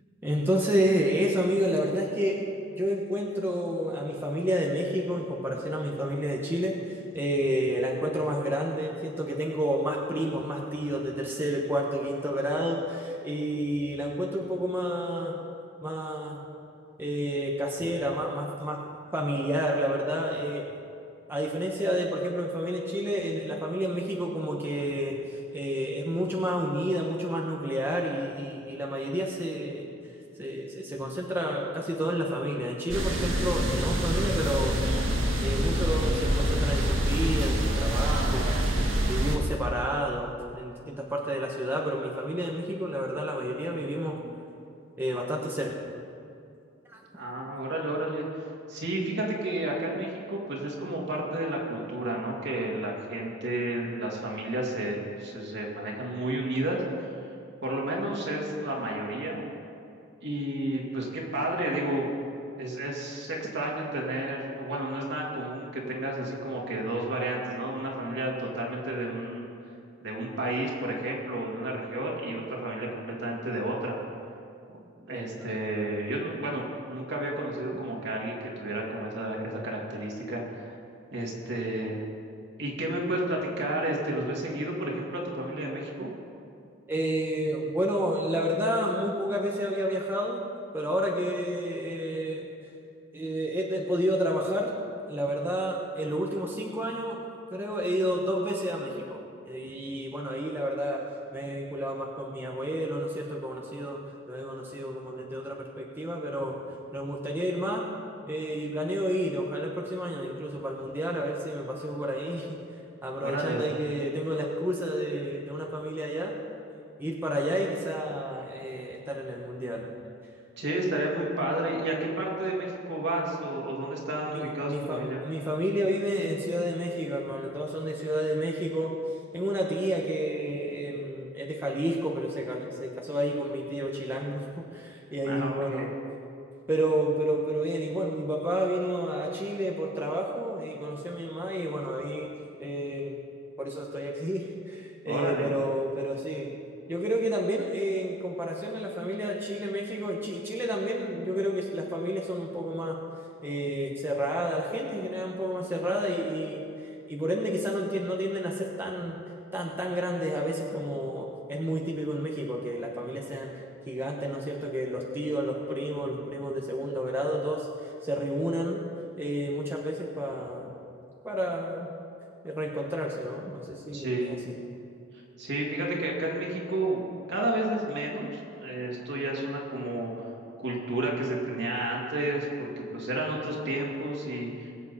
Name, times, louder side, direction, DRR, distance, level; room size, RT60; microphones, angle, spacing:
voice 1, 0.2-2.4 2.8-15.4 15.8-16.4 17.0-18.8 19.1-20.6 21.3-25.2 25.5-34.7 35.4-38.6 39.1-44.3 45.0-45.7 46.9-47.0 75.1-75.5 86.9-90.4 90.7-92.5 93.1-94.7 95.1-97.2 97.5-101.0 101.3-104.0 104.3-106.5 106.9-107.8 108.3-112.6 113.0-116.3 117.0-119.9 124.3-128.9 129.3-134.4 134.7-135.9 136.7-142.3 142.6-143.2 143.6-146.5 146.9-152.9 153.4-159.2 159.5-168.8 169.2-170.7 171.2-171.9 172.4-174.5, equal, 10° right, -2 dB, 1.2 m, -30 dB
costco sounds, 32.9-39.4, equal, 80° right, 1.7 m, -26 dB
voice 2, 47.1-48.3 48.7-57.1 57.6-59.4 60.2-62.1 62.6-69.5 70.0-74.0 75.0-80.7 81.1-82.0 82.6-86.1 113.2-113.6 120.6-125.2 135.2-135.9 145.1-145.5 173.9-174.4 175.4-177.0 177.3-180.3 180.6-184.7, right 1 dB, 60° right, -2 dB, 2.4 m, -31 dB
21.5 x 8.3 x 4.2 m, 2.5 s
head